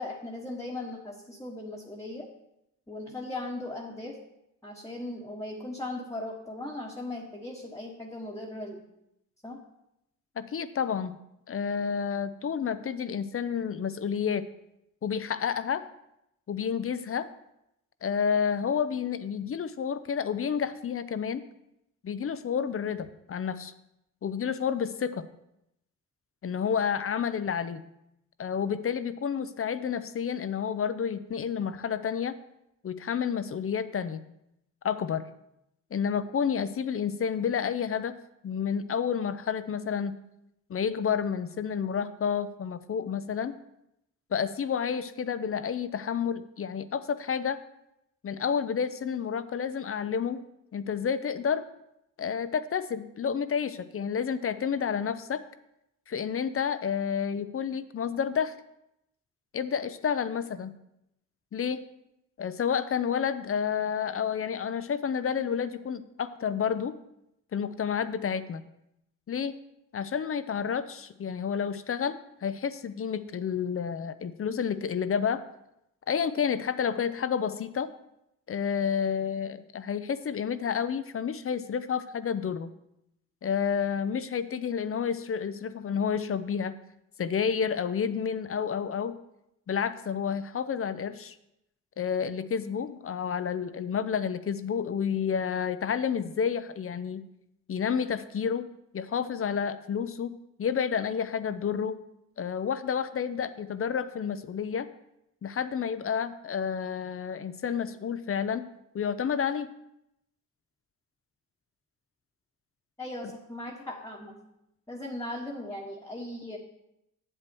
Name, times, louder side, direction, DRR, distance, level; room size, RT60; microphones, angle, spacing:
voice 1, 0.0-2.3 2.9-4.2 4.6-8.8 9.4-9.6 113.0-114.3 114.9-116.6, left 2 dB, 10° left, -3 dB, 1.2 m, -38 dB
voice 2, 10.4-11.2 11.5-14.4 15.0-15.8 16.5-17.2 18.0-21.4 22.0-23.7 24.2-25.2 26.4-27.8 28.4-32.4 32.8-34.2 34.8-35.2 35.9-38.2 38.4-40.2 40.7-43.5 44.3-47.6 48.2-50.4 50.7-51.6 52.2-55.4 56.1-58.5 59.5-60.7 61.5-61.8 62.4-67.0 67.5-68.6 69.3-69.5 69.9-72.2 72.4-75.4 76.1-77.9 78.5-82.7 83.4-86.8 87.2-89.2 89.7-91.4 92.0-97.2 97.7-98.7 98.9-102.0 102.4-104.9 105.4-108.7 108.9-109.7, left 7 dB, 40° left, 13 dB, 0.6 m, -30 dB
7.7 x 7.7 x 4.5 m, 0.82 s
cardioid pair, 70°, 34 cm